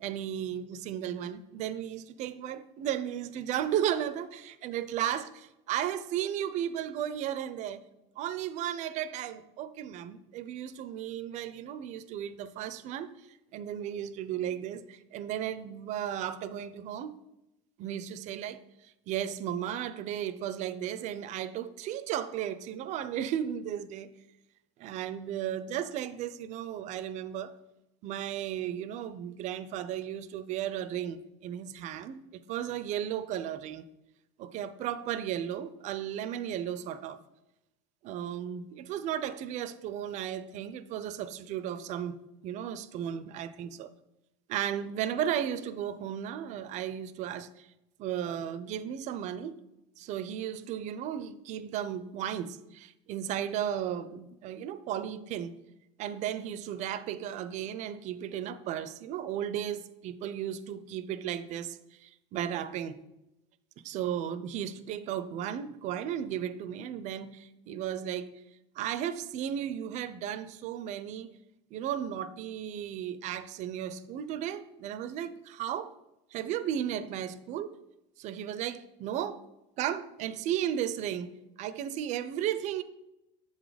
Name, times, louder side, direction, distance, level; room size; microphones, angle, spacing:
voice 1, 0.0-7.8 8.2-17.1 17.8-24.1 24.8-27.6 28.0-33.9 34.4-37.2 38.0-43.9 44.5-47.7 48.0-49.6 50.0-55.5 56.0-63.0 63.8-68.3 68.8-71.3 71.7-75.9 76.3-77.7 78.2-79.4 79.8-82.8, right 10 dB, 50° right, 0.5 m, -35 dB
7.5 x 4.0 x 4.9 m
supercardioid pair, 105°, 16 cm